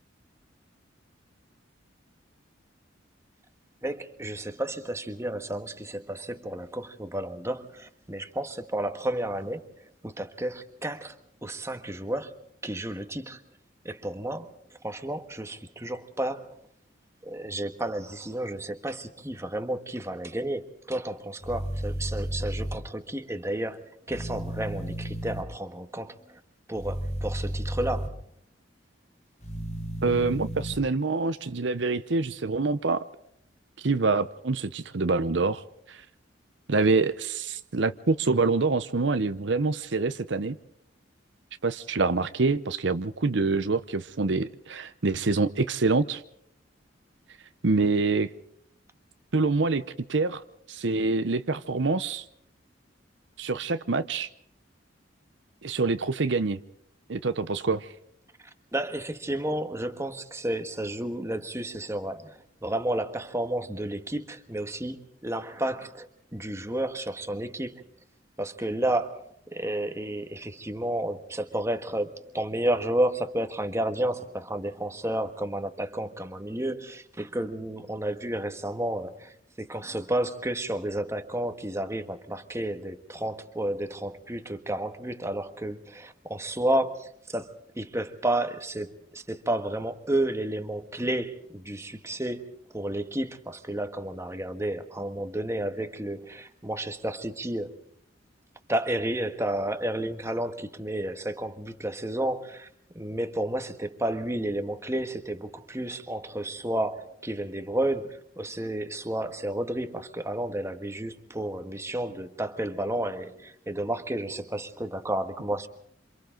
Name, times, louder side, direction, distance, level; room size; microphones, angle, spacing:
voice 1, 3.8-9.7 10.0-11.2 11.4-12.3 12.6-13.4 13.8-14.5 14.8-16.6 17.2-26.4 26.7-28.2 58.7-67.8 68.4-97.8 98.7-102.7 102.9-115.7, right 1 dB, 15° right, 1.4 m, -31 dB
sound 1, 21.4-22.7 24.1-25.4 26.8-28.1 29.4-30.7, equal, 35° left, 2.1 m, -33 dB
voice 2, 30.0-33.0 33.8-35.6 35.9-36.0 36.7-40.6 41.6-46.2 47.6-48.3 49.3-49.8 50.1-50.4 50.7-52.2 53.4-54.3 55.6-56.6 57.1-57.9, right 3 dB, 65° right, 0.8 m, -26 dB
27.5 x 27.0 x 3.9 m
head